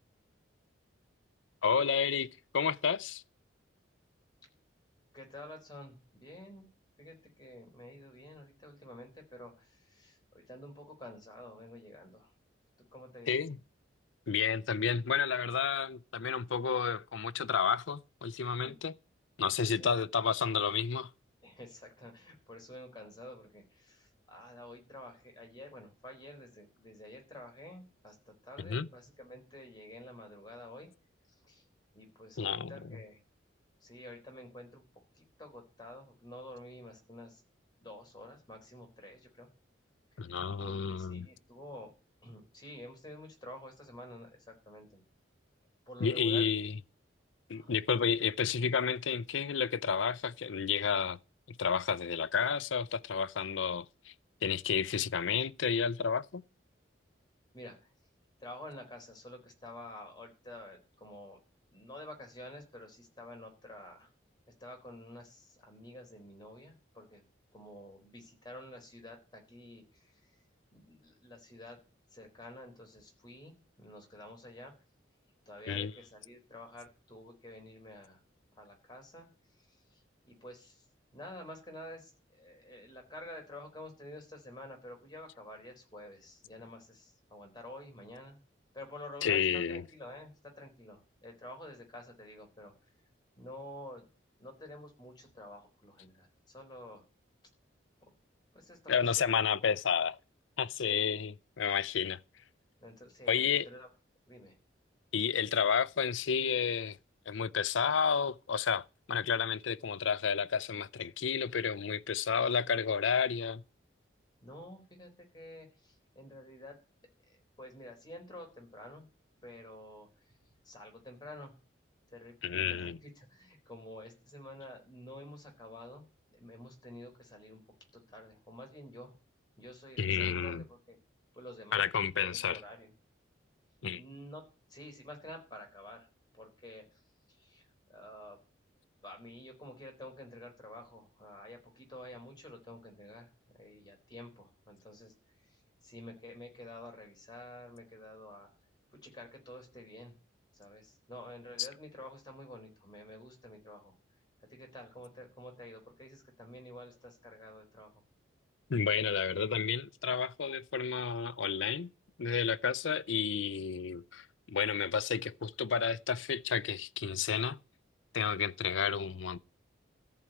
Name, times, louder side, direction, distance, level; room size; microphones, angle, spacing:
voice 1, 1.6-2.3 2.5-3.2 13.3-13.6 14.3-18.9 19.4-21.1 28.6-28.9 32.4-32.7 40.2-41.3 46.0-46.7 47.5-51.2 51.5-54.1 54.4-56.4 75.7-75.9 89.2-89.8 98.9-100.2 100.6-102.2 103.3-103.7 105.1-107.0 107.3-113.6 122.4-123.0 130.0-130.6 131.7-132.6 133.8-134.0 151.6-151.7 158.7-161.9 162.2-167.6 168.1-169.4, left 6 dB, 80° left, 0.5 m, -31 dB
voice 2, 5.1-6.7 7.0-12.3 12.9-13.4 18.6-18.7 19.7-19.9 21.4-30.9 31.3-31.6 31.9-33.2 33.8-34.8 35.1-37.4 37.8-39.5 40.1-40.2 40.6-41.9 42.2-45.0 45.9-46.5 47.5-47.7 57.5-57.9 58.4-61.4 61.7-64.1 64.6-67.2 67.5-70.4 70.7-71.8 72.1-74.7 75.5-78.2 78.5-80.9 81.1-88.4 88.7-92.7 93.4-94.1 94.4-97.0 98.0-98.1 98.5-99.7 100.8-101.1 102.8-103.9 104.3-104.6 114.4-116.8 117.3-119.1 119.4-120.4 120.6-121.5 122.1-122.3 122.7-126.0 126.3-127.6 128.1-129.1 129.6-131.0 131.3-131.8 132.2-132.9 133.9-134.4 134.7-136.1 136.3-137.0 137.3-138.4 139.0-148.5 149.0-150.2 150.5-153.9 154.5-157.9, left 1 dB, 20° left, 4.0 m, -50 dB
14.0 x 4.8 x 9.0 m
head